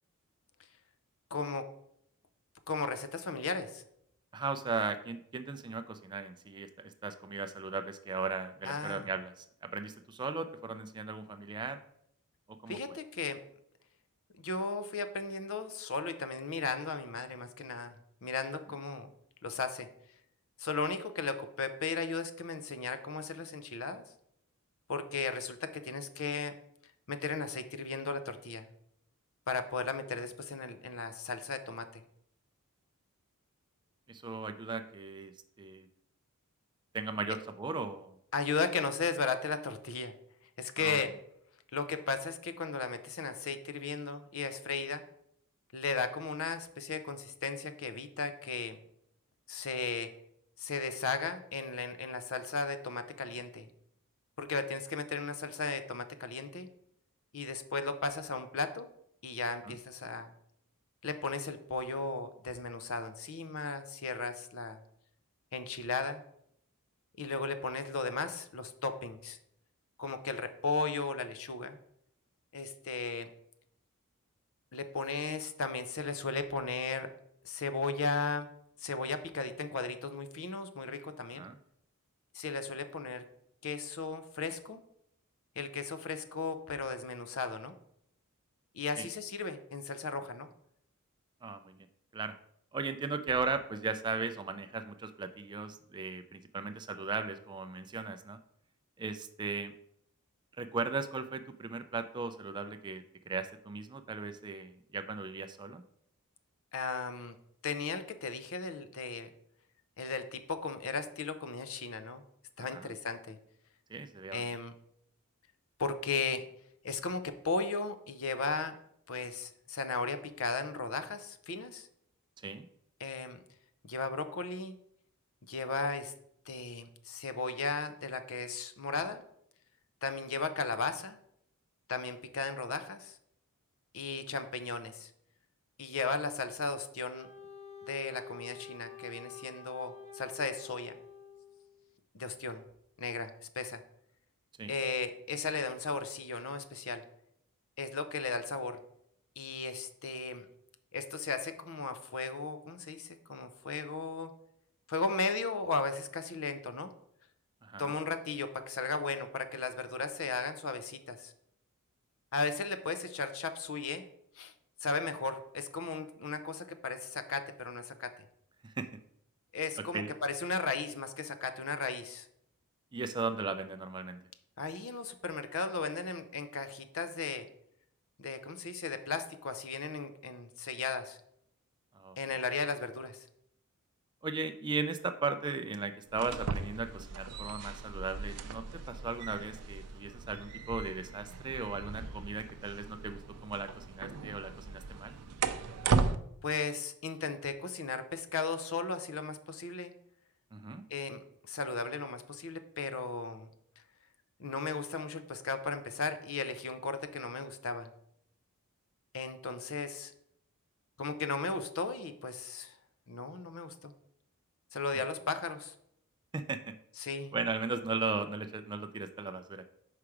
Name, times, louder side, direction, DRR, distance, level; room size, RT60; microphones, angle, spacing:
voice 1, 1.3-1.7 2.7-3.8 8.6-9.0 12.7-13.4 14.4-19.1 19.4-19.9 20.6-24.0 24.9-26.5 27.1-28.7 29.5-32.0 38.3-40.1 40.6-41.1 41.7-45.0 45.7-48.8 49.5-50.1 50.6-53.7 54.4-56.7 57.3-58.9 59.2-60.3 61.0-64.8 65.5-66.2 67.2-69.4 70.0-71.8 72.5-73.3 74.7-77.1 77.4-78.5 78.8-81.5 82.3-83.2 83.6-84.8 85.6-87.7 88.7-90.5 106.7-107.4 107.6-109.3 110.0-112.2 112.6-113.4 114.3-114.7 115.8-116.4 116.8-118.7 119.1-121.9 123.0-123.4 123.8-124.8 125.5-126.1 126.5-129.2 130.0-131.2 131.9-133.2 133.9-135.1 135.8-137.3 137.9-141.0 142.1-142.6 143.0-143.8 144.7-147.0 147.8-148.8 149.4-150.5 150.9-154.3 154.9-156.9 157.8-161.3 162.3-164.0 164.4-164.5 164.8-168.1 169.5-172.3 174.6-177.5 178.2-181.2 182.2-183.2 196.4-199.9 200.9-201.2 201.5-203.5 204.4-207.9 209.1-210.1 211.0-212.8 213.1-213.9 214.7-215.7 217.0-217.3, left 4 dB, 60° left, 10 dB, 0.6 m, -35 dB
voice 2, 4.3-11.8 12.5-12.8 34.1-35.3 35.6-35.9 36.9-38.2 40.8-41.0 59.6-59.7 81.3-81.6 89.0-89.1 91.4-91.8 92.1-92.4 92.7-98.4 99.0-99.7 100.6-105.8 112.6-112.9 113.9-114.4 122.4-122.7 144.6-144.7 157.6-157.9 168.6-168.9 169.9-170.1 172.9-174.2 181.9-182.2 184.2-195.2 200.5-200.8 216.3-216.6 217.3-219.6, right 4 dB, 20° right, 10 dB, 0.3 m, -37 dB
Wind instrument woodwind instrument, 137.1-141.7, left 7 dB, 30° left, 2.2 m, -49 dB
sound 1, 186.1-196.2, right 4 dB, 90° right, 0.5 m, -36 dB
5.7 x 5.0 x 4.7 m, 0.72 s
head